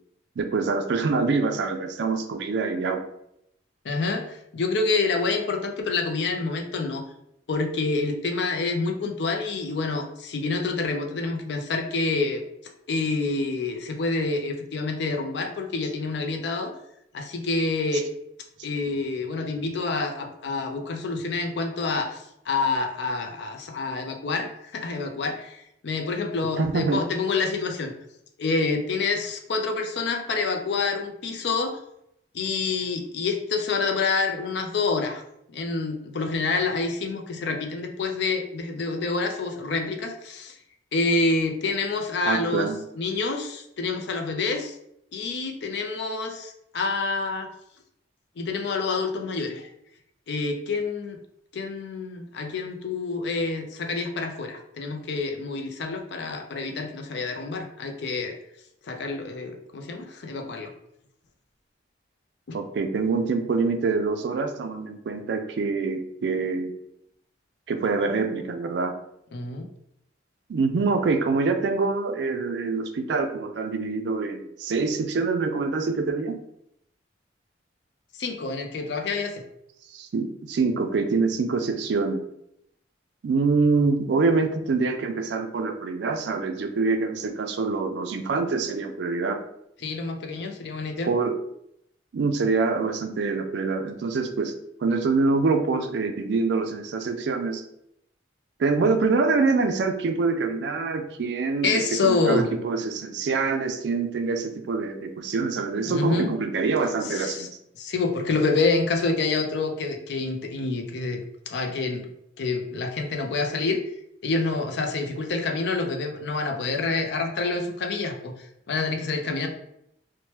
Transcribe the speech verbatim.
de pues, a las personas vivas, ¿sabes? Necesitamos comida y agua. Ajá. Yo creo que el agua es importante, pero la comida en el momento no, porque el tema es muy puntual y, y bueno, si viene otro terremoto tenemos que pensar que eh, se puede efectivamente derrumbar porque ya tiene un agrietado, así que, eh, bueno, te invito a, a- a buscar soluciones en cuanto a, a- a- a- a evacuar, a evacuar. Me- por ejemplo, te, po- te pongo en la situación. Eh, tienes cuatro personas para evacuar un piso y, y esto se van a demorar unas dos horas. En, por lo general hay sismos que se repiten después de, de- de- de horas o réplicas. Eh, tenemos a Ah, los claro. niños, tenemos a los bebés y tenemos a, y tenemos a los adultos mayores. Eh, ¿quién, quién, a quién tú eh, sacarías para afuera? Tenemos que movilizarlos para, para evitar que no se vaya a derrumbar. Hay que sacarlo, eh, ¿cómo se llama? Evacuarlo. Ok, tengo un tiempo límite de dos horas, tomando en cuenta que, que, que puede haber réplicas, ¿verdad? Ujú. Ujú, ok, como ya tengo el, el hospital como tal dividido en seis secciones, ¿me comentaste que tenía? Cinco, en el que trabajé había seis. Sí, cinco, ok, tiene cinco secciones. Mm, obviamente tendría que empezar por la prioridad, ¿sabes? Yo creía que en este caso lo- los infantes serían prioridad. Sí, los más pequeños sería buena idea. Por, mm, sería bastante la prioridad. Entonces, pues, con estos mismos grupos, eh, dividiéndolos en estas secciones, te- bueno, primero debería analizar quién puede caminar, quién esté conectado a Eso. equipos esenciales, quién tenga ese tipo de, de cuestiones, ¿sabes? Eso como que Ujú. complicaría bastante el asunto. Sí, pues porque los bebés, en caso de que haya otro que, que, int- y que, ah, que, que la gente no pueda salir, ellos no, o sea, se dificulta el camino, los bebés no van a poder eh, arrastrarlo en sus camillas, pues van a tener que salir caminando.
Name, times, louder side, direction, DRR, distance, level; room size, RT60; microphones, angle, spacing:
voice 1, 0.4-3.0 26.6-27.0 42.3-42.8 62.5-66.7 67.7-68.9 70.5-76.4 79.9-82.2 83.2-89.4 91.1-91.4 92.1-94.5 94.8-97.6 98.6-107.5, right 4 dB, 60° right, 6 dB, 0.3 m, -25 dB
voice 2, 3.8-7.0 7.5-12.4 12.9-16.8 17.1-18.1 18.6-27.9 28.4-31.8 32.3-35.2 35.5-40.5 40.9-44.8 45.1-47.5 48.4-49.7 50.3-51.2 51.5-58.4 58.9-60.7 62.5-62.6 69.3-69.7 78.1-79.4 89.8-91.1 101.6-102.5 105.9-106.3 107.0-107.5 107.8-112.1 112.4-113.8 114.2-118.3 118.7-119.5, left 3 dB, 60° left, 4 dB, 0.4 m, -27 dB
3.0 x 2.1 x 2.9 m, 0.76 s
head